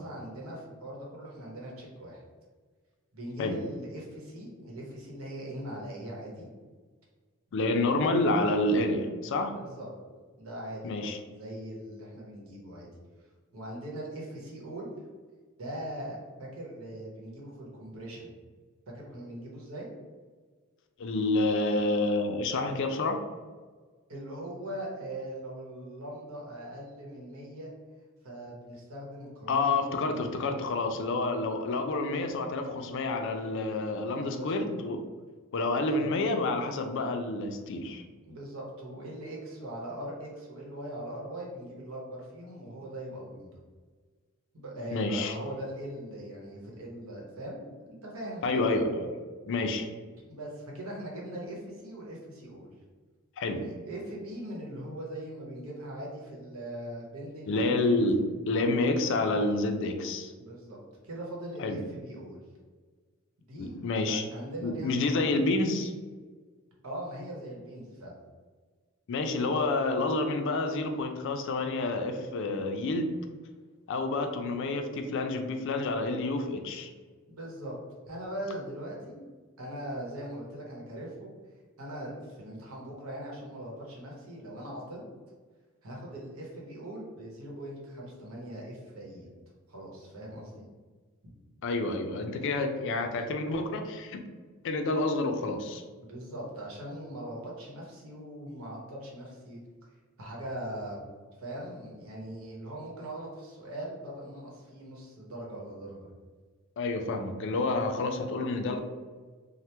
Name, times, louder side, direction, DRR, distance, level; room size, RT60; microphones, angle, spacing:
voice 1, 0.0-2.2 3.1-6.5 7.8-7.9 9.5-9.9 10.4-12.9 13.5-14.9 15.6-18.3 18.9-19.9 24.1-27.7 28.2-30.2 34.1-34.7 35.7-36.1 38.3-43.5 44.5-47.7 48.0-48.8 50.3-52.7 53.4-57.9 60.4-60.8 61.0-62.4 63.5-65.4 66.8-68.2 77.3-77.7 78.0-79.3 79.6-81.3 81.8-85.1 85.8-89.3 89.7-90.7 91.2-91.3 96.0-99.6 100.2-101.0 101.4-106.0, right 1 dB, 85° right, -3 dB, 0.9 m, -41 dB
voice 2, 7.5-9.6 10.8-11.2 21.0-23.2 29.5-35.0 35.5-38.0 44.9-45.3 48.4-49.2 49.5-49.9 53.4-53.6 57.5-58.2 58.4-60.3 61.6-61.8 63.6-64.2 64.6-65.9 69.1-73.1 73.9-76.9 91.6-94.3 94.6-95.8 106.8-108.8, left 2 dB, 60° left, 5 dB, 0.4 m, -29 dB
2.9 x 2.1 x 3.2 m, 1.5 s
head